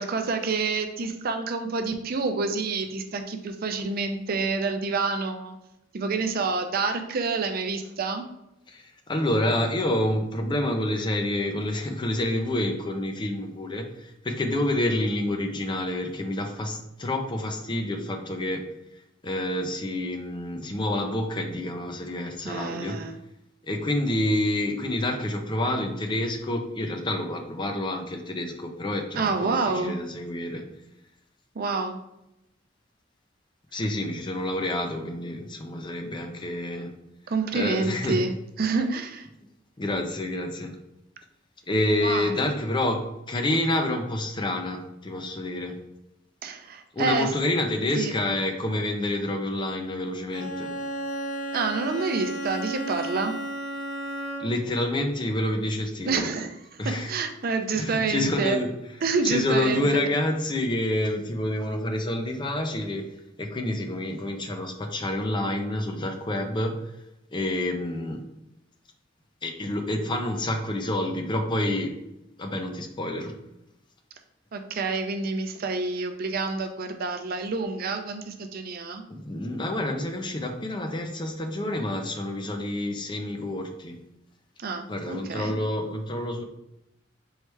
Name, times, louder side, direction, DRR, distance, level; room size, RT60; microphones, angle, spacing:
voice 1, 0.0-5.6 5.9-8.2 22.4-23.1 29.1-29.9 31.6-32.0 37.3-39.3 42.0-42.3 46.4-47.3 47.9-48.1 51.5-53.3 56.0-56.5 56.8-58.6 59.0-60.0 74.5-79.0 84.6-85.5, right 4 dB, 50° right, 6 dB, 0.5 m, -28 dB
voice 2, 8.7-18.6 19.2-23.0 23.7-30.6 33.7-36.9 37.5-38.2 39.8-40.7 41.7-45.8 46.9-50.7 54.4-56.3 56.8-57.1 57.8-58.7 59.2-63.0 63.4-66.8 67.3-68.2 69.4-71.9 72.4-73.3 79.1-84.0 84.9-86.4, left 1 dB, 25° left, 4 dB, 0.6 m, -28 dB
Bowed string instrument, 50.3-54.7, right 1 dB, 75° left, 0.8 m, -33 dB
4.7 x 3.2 x 3.2 m, 0.86 s
head